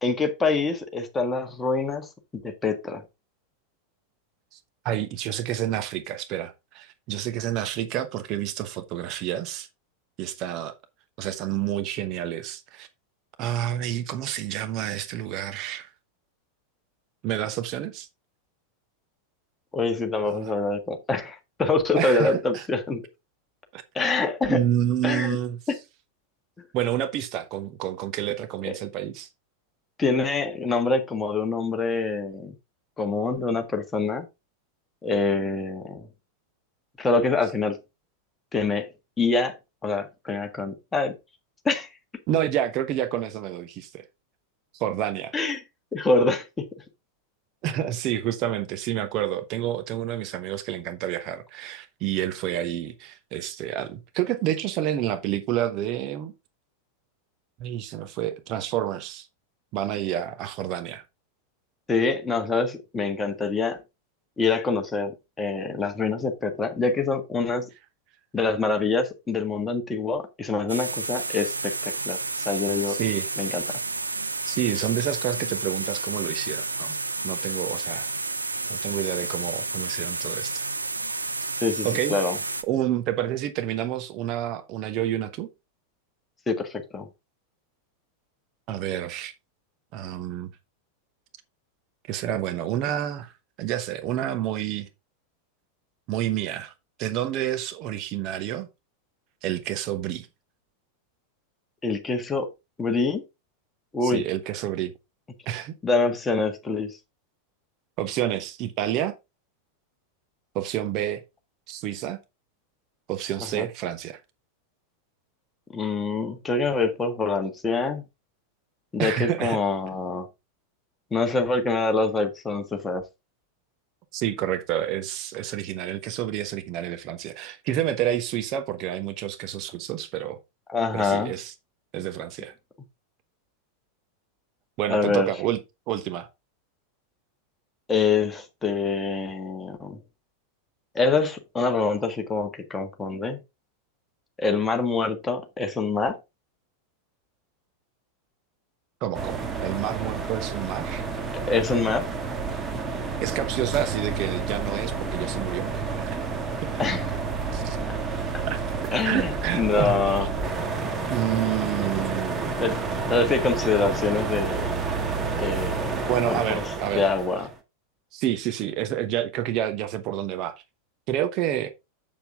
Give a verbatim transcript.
¿En qué país están las ruinas de Petra? Ay, yo sé que es en África, espera. Yo sé que es en África porque he visto fotografías y está, o sea, están muy geniales. Ay, ¿cómo se llama este lugar? ¿Me das opciones? Uy, sí, tampoco sabía eso. Tampoco sabía la opción. Mm, bueno, una pista. ¿Con, con, con qué letra comienza el país? Tiene nombre como de un nombre común de una persona, eh, solo que al final tiene I A, o sea, tenga con... Ay, No, ya, creo que ya con eso me lo dijiste. Jordania. Jordania. Sí, justamente, sí me acuerdo. Tengo, tengo uno de mis amigos que le encanta viajar y él fue ahí, este, al- creo que de hecho salen en la película de, ay, se me fue, Transformers. Van ahí a, a Jordania. Sí, no, sabes, me encantaría ir a conocer eh, las ruinas de Petra, ya que son unas de las maravillas del mundo antiguo y se me hace una cosa espectacular. O sea, yo, yo Sí, me encanta. sí, son de esas cosas que te preguntas cómo lo hicieron, ¿no? No tengo, o sea, no tengo idea de cómo, cómo hicieron todo esto. Sí, sí, Ok, sí, claro. un- ¿te parece si terminamos una, una yo y una tú? Sí, perfecto. A ver, am, ¿qué será? Bueno, una, ya sé, una muy, muy mía. ¿De dónde es originario el queso brie? El queso brie, Sí, uy, el queso brie. dame opciones, please. Opciones: Italia, opción B, Suiza, opción C, Ajá. Francia. Mm, creo que me voy por Francia, ya que es como, no sé por qué me da los vibes francesas. Sí, correcto, es, es originario. El queso brie es originario de Francia. Quise meter ahí Suiza porque hay muchos quesos suizos, pero, pero sí, Ajá. es, es de Francia. Bueno, A te ver, toca. Ul- última. este, esa es una pregunta así como que confunde. ¿El mar muerto es un mar? ¿Cómo, cómo? ¿El mar muerto es un mar? ¿Es un mar? Es capciosa, así de que ya no es porque ya se murió. No, Mm, es, es que hay consideraciones de eh, bueno, a ver, cuerpos a de ver. agua. Sí, sí, sí, es- ya, creo que ya, ya sé por dónde va. Creo que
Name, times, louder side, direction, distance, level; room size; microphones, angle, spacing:
voice 1, 0.0-2.1 2.4-3.0 19.7-23.0 23.9-24.6 25.0-25.4 25.7-25.8 28.6-28.8 30.0-32.5 33.0-34.3 35.0-36.1 37.0-37.8 38.5-38.9 39.2-39.5 39.8-41.1 41.6-41.9 45.3-45.6 45.9-46.7 61.9-63.8 64.4-67.7 68.3-73.0 73.4-73.6 81.6-82.4 86.5-87.1 101.8-102.5 102.8-103.2 103.9-104.2 105.8-107.0 113.5-113.6 115.7-118.0 118.9-120.3 121.1-123.0 130.7-131.3 134.9-135.3 137.9-140.0 140.9-143.4 144.4-146.2 151.3-152.1 156.8-157.1 158.9-160.3 162.6-162.8 163.1-164.7 165.4-166.0 166.3-166.6 166.9-167.5, left 3 dB, 15° left, 1.6 m, -25 dB
voice 2, 4.8-9.7 10.2-10.7 11.2-12.9 13.4-15.9 17.2-18.1 20.2-20.5 21.9-22.7 23.7-23.8 24.5-25.6 26.7-29.3 42.3-44.0 44.7-45.3 47.6-56.3 57.6-59.3 59.7-61.0 72.9-73.3 74.4-76.9 77.2-78.1 78.7-80.7 81.8-82.2 82.7-85.5 88.7-89.3 89.9-90.5 92.1-93.3 93.6-94.9 96.1-96.7 97.0-98.7 99.4-100.3 104.0-104.9 105.5-105.7 108.0-109.1 110.5-111.2 111.7-112.2 113.1-114.2 119.0-119.6 124.1-130.4 130.9-131.5 131.9-132.5 134.8-135.6 135.9-136.3 149.0-151.0 153.2-155.7 156.0-156.2 156.6-156.8 157.5-157.8 158.5-158.6 159.0-160.3 161.1-163.0 166.1-167.1 168.1-170.6 171.1-171.7, right 12 dB, 40° right, 1.0 m, -29 dB
sound 1, 70.7-82.6, right 3 dB, 80° right, 0.6 m, -31 dB
sound 2, 149.1-167.6, right 4 dB, 20° right, 1.5 m, -30 dB
7.4 x 6.9 x 3.5 m
figure-of-eight pair, 90°, 0 cm